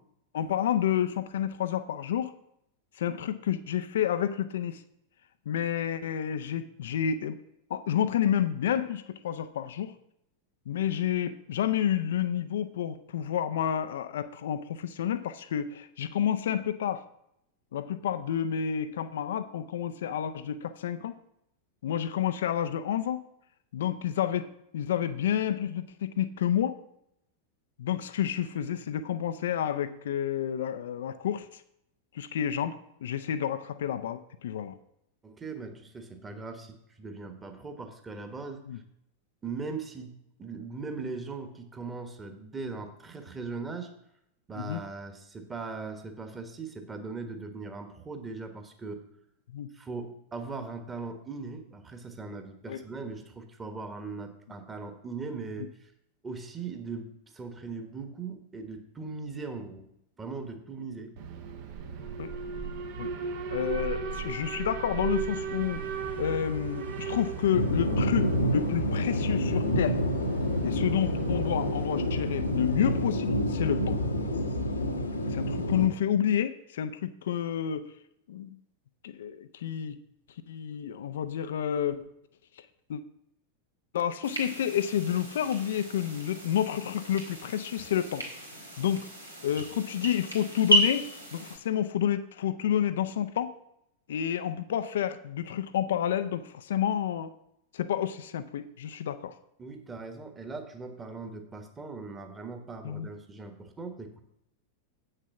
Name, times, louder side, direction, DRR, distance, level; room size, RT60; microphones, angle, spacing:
voice 1, 0.3-2.3 3.0-4.8 5.5-7.4 7.7-9.9 10.7-17.0 17.7-21.2 21.8-23.2 23.7-24.5 24.7-26.8 27.8-31.6 32.1-34.8 38.7-38.8 44.6-44.8 49.5-49.7 52.7-52.8 62.2-62.3 63.0-63.1 63.5-65.8 66.2-70.0 70.6-74.0 75.3-77.9 78.3-78.6 79.0-80.0 80.5-82.0 82.9-83.0 83.9-88.2 88.8-89.1 89.4-93.5 94.1-97.3 97.7-99.3 102.8-103.1, left 10 dB, 60° left, 12 dB, 0.5 m, -29 dB
voice 2, 35.2-38.8 39.4-40.1 40.4-43.9 44.5-49.0 49.7-55.9 56.2-57.1 57.3-59.9 60.2-61.2 99.6-104.2, right 4 dB, 15° right, 6 dB, 1.4 m, -39 dB
Alarm, 61.2-73.2, right 6 dB, 50° right, 1.0 m, -37 dB
sound 1, 65.2-75.9, equal, 80° left, 1.1 m, -29 dB
sound 2, 84.2-91.6, right 1 dB, 85° right, 2.1 m, -33 dB
8.4 x 6.6 x 6.0 m, 0.76 s
figure-of-eight pair, 90°, 0 cm